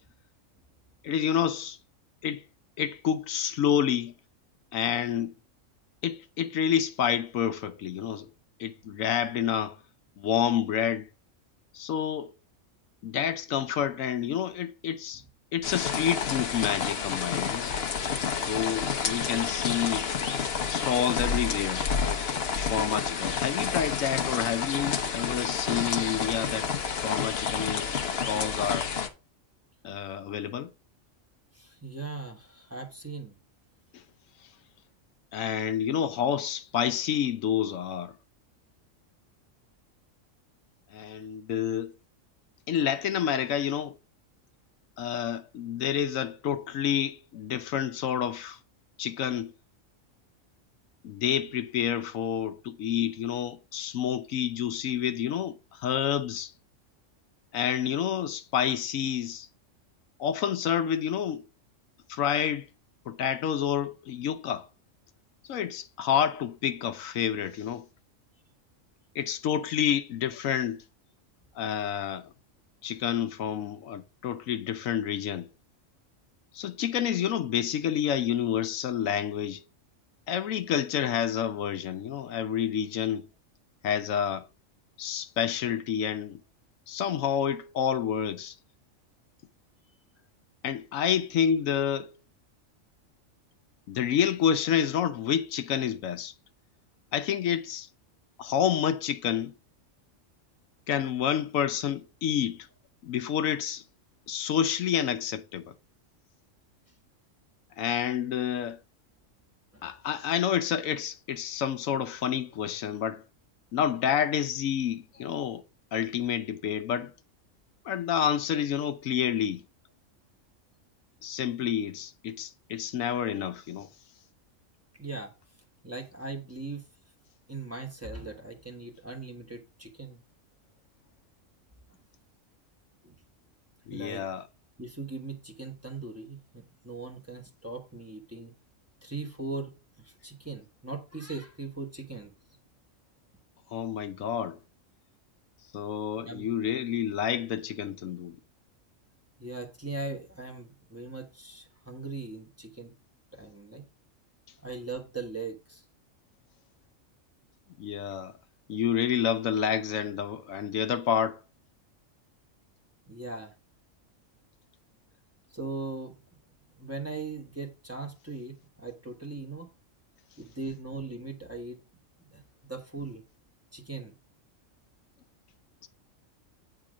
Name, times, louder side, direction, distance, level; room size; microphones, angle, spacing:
voice 1, 1.0-1.8 2.2-2.4 2.8-4.1 4.7-5.3 6.0-8.3 8.6-9.8 10.2-11.1 11.7-12.3 13.0-15.2 15.5-17.7 18.4-20.1 20.7-26.7 27.0-28.9 29.8-30.7 33.9-34.0 35.3-38.2 40.9-41.9 42.7-44.0 45.0-48.6 49.0-49.5 51.0-56.5 57.5-59.5 60.2-61.5 62.1-62.7 63.1-64.7 65.5-67.9 69.1-70.8 71.6-72.3 72.8-75.5 76.5-79.6 80.3-83.3 83.8-84.5 85.0-86.4 86.9-88.5 90.6-92.1 93.9-96.3 97.1-97.9 98.4-99.5 100.9-102.7 103.0-103.8 104.3-105.7 107.8-108.8 109.8-113.2 113.7-115.6 115.9-117.1 117.8-119.6 121.2-123.9 133.9-134.4 143.7-144.6 145.7-148.4 157.8-158.3 158.7-161.4 175.8-175.9, left 9 dB, 85° left, 1.1 m, -29 dB
sound 1, 15.6-29.1, left 6 dB, 55° left, 1.0 m, -30 dB
voice 2, 31.5-33.3 109.7-109.9 110.2-110.5 115.1-115.3 125.0-125.3 125.8-126.9 127.5-130.2 133.0-133.2 133.9-134.3 134.8-138.5 139.0-139.7 140.0-142.3 146.3-146.5 149.4-152.9 153.3-153.8 154.6-155.8 163.1-163.5 165.5-166.2 166.8-169.7 170.4-171.8 172.3-173.2 173.7-174.1, right 3 dB, 10° right, 1.2 m, -39 dB
8.9 x 3.8 x 5.0 m
omnidirectional pair, 1.4 m